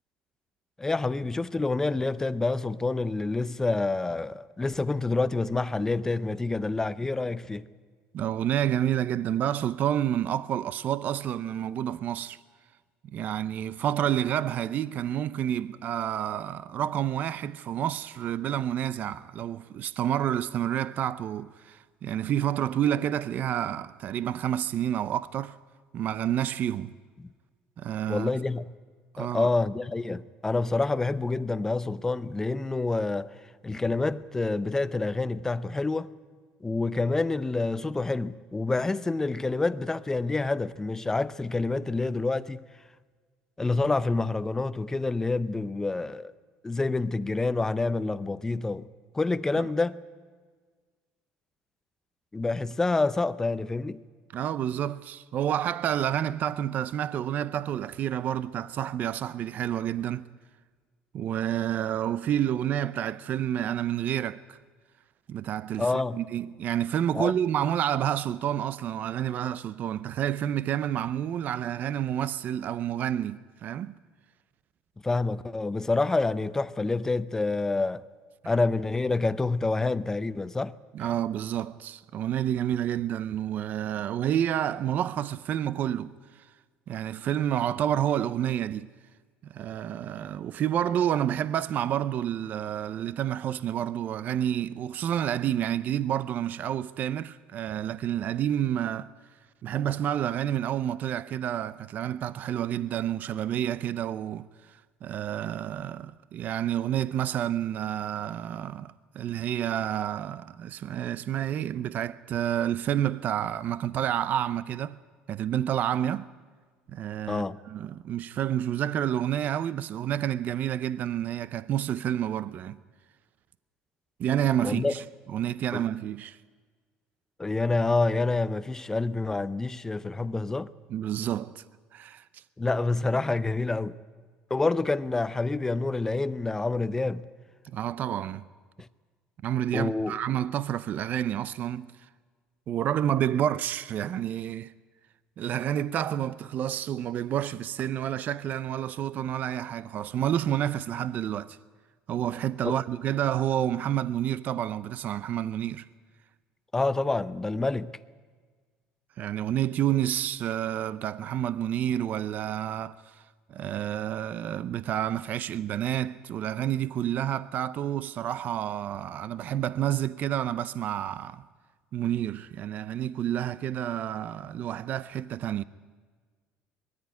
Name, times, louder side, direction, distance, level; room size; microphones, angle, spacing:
voice 1, 0.8-7.7 27.2-27.3 28.1-28.6 29.2-33.4 33.6-36.1 36.6-42.6 43.6-46.3 46.6-48.9 49.1-50.0 52.3-54.0 65.8-66.2 67.1-67.3 75.0-78.0 78.4-80.8 117.3-117.6 124.6-124.9 125.7-125.9 127.4-130.7 132.6-134.0 134.5-137.2 138.8-138.9 139.7-140.2 152.6-152.8 156.7-157.9, left 3 dB, 10° left, 0.6 m, -27 dB
voice 2, 8.1-12.4 13.0-25.6 25.9-26.9 27.8-28.3 29.1-29.5 49.6-49.7 54.3-60.3 61.1-64.6 65.3-74.0 80.9-86.5 86.9-88.9 89.4-99.1 99.6-115.0 115.3-116.3 116.9-122.8 124.2-126.4 130.9-131.6 131.9-132.4 137.6-138.4 139.4-141.9 142.7-144.7 145.4-151.6 152.1-155.9 159.2-163.2 163.5-171.5 171.9-175.6, right 10 dB, 45° right, 0.5 m, -29 dB
21.0 x 14.5 x 9.6 m
cardioid pair, 130°, 4 cm